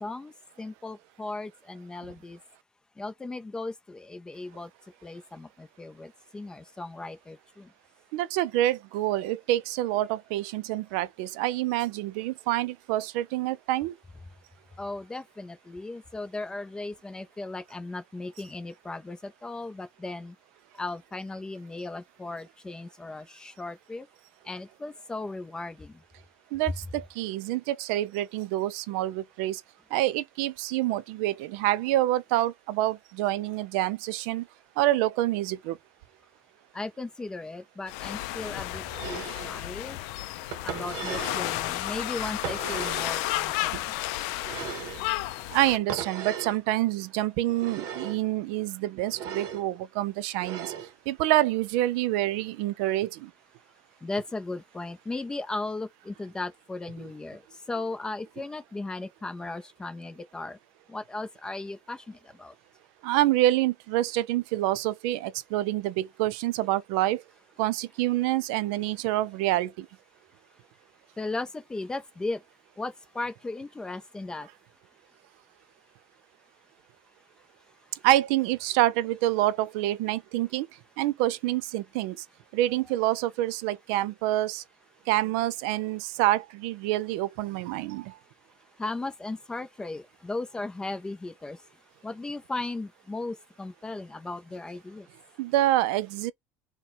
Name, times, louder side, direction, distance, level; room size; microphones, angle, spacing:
voice 1, 0.0-0.3 0.6-2.4 3.0-4.7 5.0-7.7 14.8-20.3 20.7-24.1 24.4-26.0 36.7-40.0 40.6-43.9 54.0-57.4 57.7-60.6 60.9-62.5 71.2-72.4 72.8-74.5 88.8-91.6 92.0-95.1, left 2 dB, 10° left, 0.5 m, -36 dB
voice 2, 8.1-13.9 26.5-29.6 29.9-34.4 34.8-35.7 45.5-50.7 51.1-53.1 63.0-67.2 67.6-69.7 78.0-80.7 81.0-82.2 82.5-84.6 85.1-88.0 95.4-96.3, right 15 dB, 75° right, 0.4 m, -27 dB
sound 1, 37.9-45.8, left 16 dB, 75° left, 0.4 m, -32 dB
sound 2, 38.9-39.5 40.5-41.5 42.4-43.1 44.4-45.1 45.9-46.6 47.5-48.2 49.1-49.6 50.4-50.9, right 8 dB, 55° right, 0.8 m, -37 dB
4.3 x 2.2 x 4.0 m
cardioid pair, 165°, 7 cm